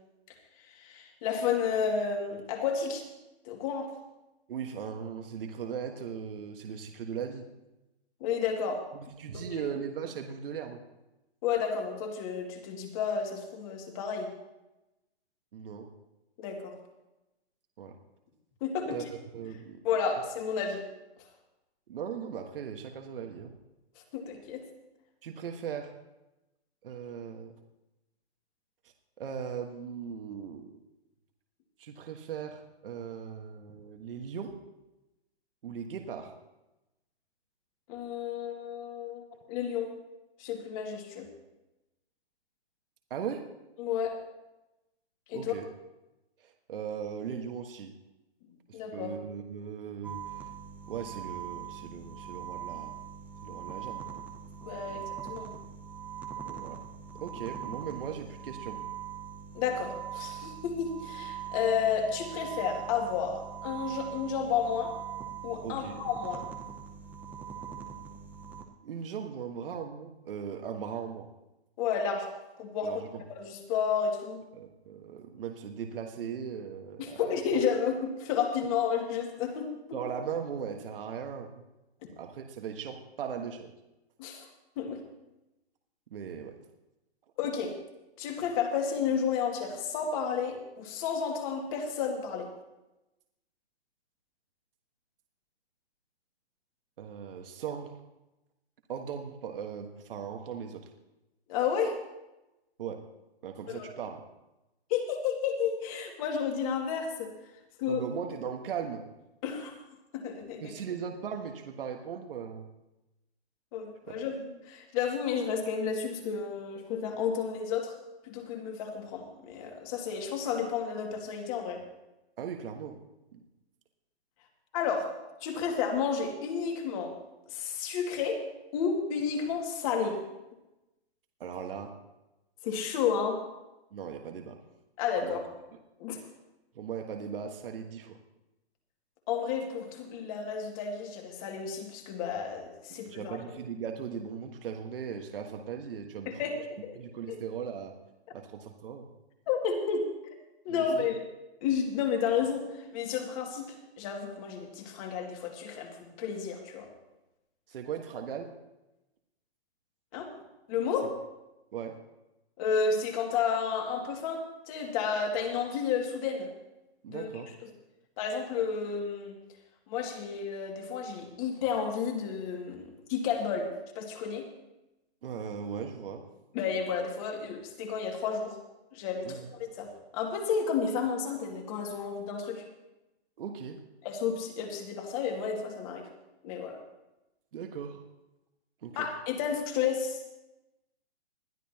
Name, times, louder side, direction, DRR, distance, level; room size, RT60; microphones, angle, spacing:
voice 1, 0.8-3.0 3.4-3.9 8.2-8.8 9.3-9.7 11.4-14.3 16.4-16.7 18.6-19.0 19.8-20.8 24.1-24.6 37.9-39.2 39.5-39.9 40.4-41.3 43.8-44.2 45.3-45.5 48.7-49.1 54.6-55.5 59.5-64.9 65.4-66.4 71.8-72.3 72.6-73.0 73.4-74.4 77.0-80.0 84.2-84.5 84.8-85.0 87.4-87.7 88.2-92.5 101.5-102.0 103.7-103.9 104.9-107.3 107.8-108.0 109.4-109.7 110.1-110.8 113.7-117.9 118.3-121.8 124.7-125.1 125.4-127.1 127.5-128.4 128.7-130.2 132.6-133.4 135.0-135.4 136.0-136.2 139.3-143.4 146.3-147.0 147.3-147.4 149.5-150.1 150.6-151.2 151.6-152.6 152.9-156.9 160.1-160.3 160.7-161.1 162.6-166.5 167.1-167.3 168.2-169.4 169.9-174.5 176.5-178.6 178.9-182.6 184.0-186.1 186.4-186.8 189.0-190.3, left 6 dB, 30° left, 2 dB, 2.3 m, -31 dB
voice 2, 4.5-7.5 8.9-10.8 15.5-15.9 17.8-18.0 18.9-19.0 19.3-19.8 21.9-23.5 25.2-25.9 26.8-27.5 29.2-30.8 31.8-34.5 35.6-36.3 43.1-43.4 45.3-45.7 46.4-47.9 48.7-50.2 50.9-52.9 53.4-54.1 54.9-55.0 56.4-56.8 57.2-58.8 65.6-66.0 68.8-71.3 72.8-73.2 74.5-77.4 79.9-81.6 82.2-83.7 86.1-86.5 97.0-97.9 98.9-100.8 102.8-103.0 103.4-104.2 107.9-109.0 110.6-112.7 114.0-114.1 122.4-123.0 123.3-123.4 131.4-131.9 133.9-134.6 135.2-135.4 136.7-138.2 142.9-146.4 146.9-147.9 148.3-149.1 150.7-151.1 157.7-158.5 161.7-162.0 167.0-167.5 175.2-176.2 179.2-179.5 183.4-183.8 187.5-188.0 188.8-189.1, right 7 dB, 55° right, 4 dB, 1.6 m, -38 dB
sound 1, 50.0-68.6, right 9 dB, 5° right, 0.6 m, -42 dB
20.5 x 12.0 x 2.9 m, 0.97 s
hypercardioid pair, 145°, 33 cm